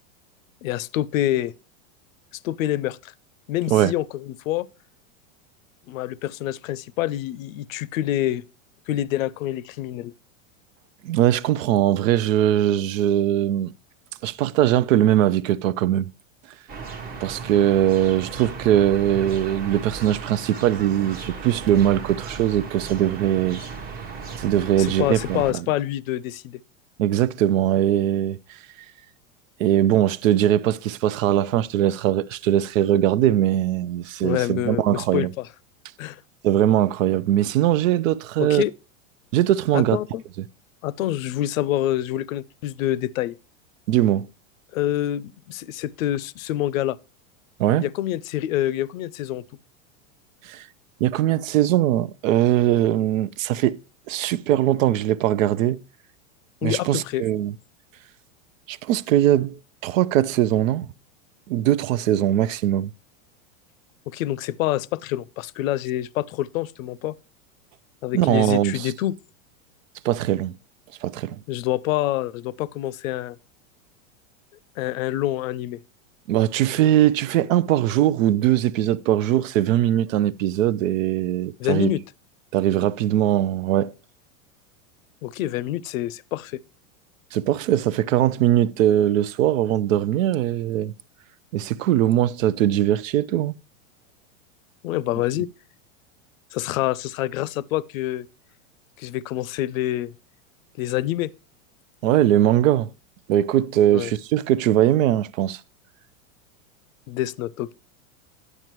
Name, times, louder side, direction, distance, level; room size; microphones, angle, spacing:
voice 1, 0.6-1.5 2.4-3.1 3.5-4.7 5.9-8.4 8.9-10.1 24.8-26.6 34.2-35.5 36.0-36.2 38.4-38.7 39.7-40.2 40.8-43.4 44.7-47.0 47.8-49.4 56.6-57.2 64.1-67.1 68.0-69.2 71.5-73.4 74.8-75.8 81.6-82.0 85.2-86.6 94.8-95.5 96.5-98.3 99.0-100.1 100.8-101.3 103.9-104.1 107.1-107.7, left 14 dB, 85° left, 0.6 m, -26 dB
voice 2, 11.0-13.7 14.2-16.1 17.2-23.6 24.4-25.7 27.0-28.4 29.6-35.3 36.4-38.6 39.3-40.0 43.9-44.3 47.6-47.9 50.5-50.6 51.0-53.8 54.1-55.8 56.6-57.5 58.7-59.6 59.8-60.9 61.5-62.9 68.1-68.9 70.0-70.5 71.0-71.4 76.3-81.9 82.5-83.9 87.3-90.9 91.5-93.5 102.0-102.9 103.3-105.6, right 12 dB, 75° right, 0.6 m, -21 dB
sound 1, 16.7-25.5, right 5 dB, 25° right, 0.8 m, -36 dB
9.7 x 9.1 x 3.0 m
supercardioid pair, 145°, 39 cm